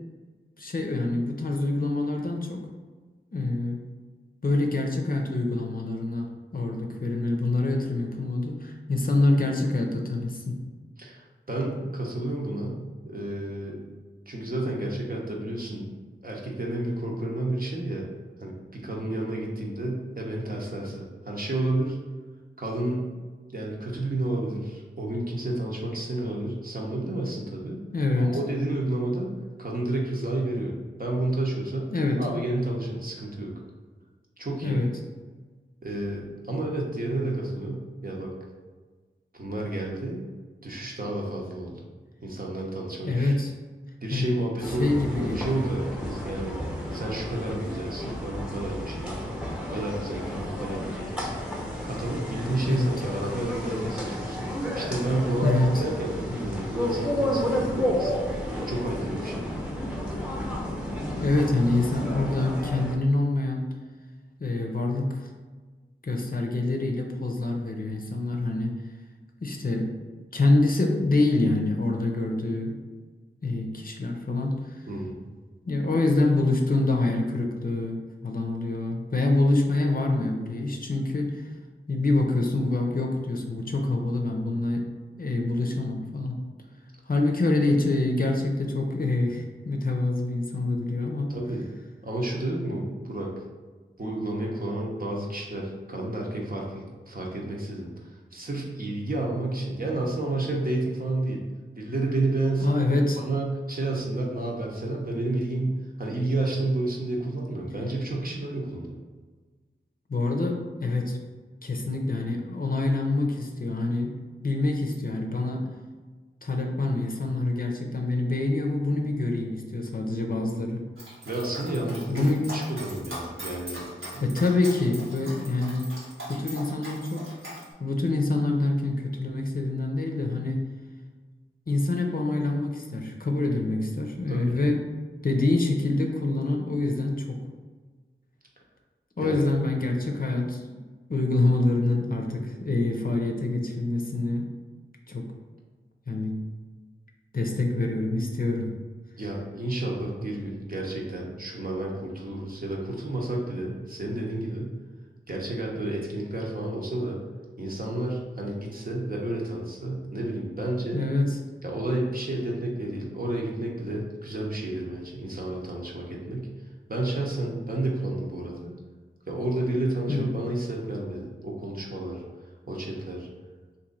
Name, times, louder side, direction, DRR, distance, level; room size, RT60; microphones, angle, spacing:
voice 1, 0.6-2.6 3.3-3.8 4.4-6.3 6.5-10.6 27.9-28.4 31.9-32.2 34.6-34.9 43.0-43.5 44.1-44.4 44.7-45.7 52.7-52.9 55.4-55.8 61.2-63.7 64.4-65.3 66.0-68.8 69.4-69.9 70.3-72.7 73.4-74.8 75.7-81.4 81.9-84.9 85.2-86.4 87.1-91.3 102.6-103.2 110.1-111.2 111.6-114.1 114.4-115.6 116.4-120.8 122.1-122.4 124.2-125.9 126.3-127.3 127.8-130.6 131.7-134.8 135.2-137.4 139.2-140.6 141.1-144.5 145.1-145.2 146.1-146.3 147.3-148.7 160.9-161.3 170.1-170.3, left 2 dB, 45° left, 2 dB, 0.6 m, -26 dB
voice 2, 11.0-12.8 13.0-13.8 14.3-15.9 16.2-18.0 18.4-22.0 22.6-23.1 23.5-27.8 28.2-29.3 29.6-30.7 31.0-31.9 32.2-33.5 34.4-34.8 35.8-38.3 39.3-40.2 40.6-41.8 42.2-43.4 44.0-46.5 46.9-49.2 49.7-51.3 51.8-54.4 54.7-58.2 58.6-59.5 74.9-75.2 91.3-91.6 92.0-93.3 94.0-101.4 101.8-102.8 103.2-108.9 120.3-120.5 121.2-124.3 134.3-134.7 139.2-139.4 149.2-154.7 155.3-157.2 157.6-161.1 161.6-166.5 166.9-168.7 169.3-172.2 172.7-173.3, right 2 dB, 45° right, -2 dB, 0.8 m, -31 dB
sound 1, 44.6-62.9, equal, 5° right, 0.9 m, -32 dB
Dog, 121.0-127.7, equal, 85° right, 1.2 m, -40 dB
3.0 x 2.6 x 3.9 m, 1.4 s
wide cardioid pair, 40°, 20 cm